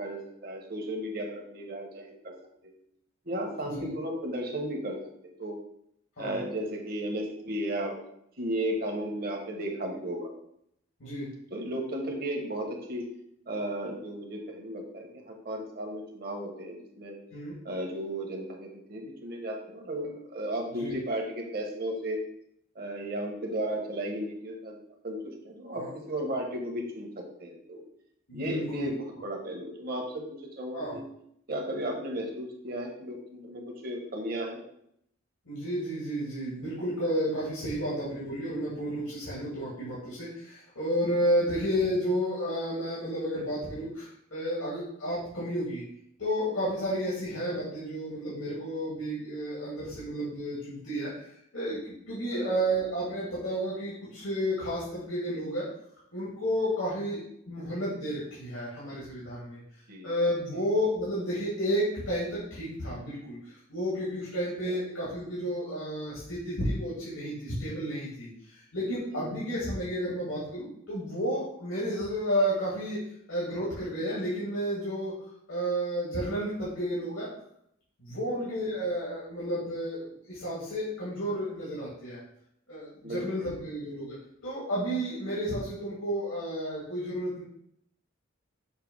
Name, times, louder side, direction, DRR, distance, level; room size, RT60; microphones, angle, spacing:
voice 1, 0.0-2.3 2.6-2.7 3.2-5.0 5.2-5.6 6.2-7.9 8.4-10.3 11.5-13.0 13.5-17.2 17.6-22.2 22.7-24.8 25.0-25.2 25.4-27.8 28.3-31.0 31.5-34.6 37.7-37.8 52.3-52.6 59.9-60.1 64.7-64.8 69.1-69.4 78.2-78.4 83.0-83.5, right 1 dB, 45° right, 1 dB, 1.1 m, -34 dB
voice 2, 3.6-3.9 6.2-6.3 11.0-11.3 17.3-17.5 20.7-20.9 25.7-25.9 28.3-28.9 30.7-31.0 35.5-45.8 46.2-51.3 51.5-55.7 56.1-59.6 60.0-73.0 73.3-75.2 75.5-77.3 78.0-82.2 82.7-84.2 84.4-87.4, equal, 90° left, -8 dB, 2.3 m, -31 dB
6.7 x 2.8 x 5.4 m, 0.73 s
head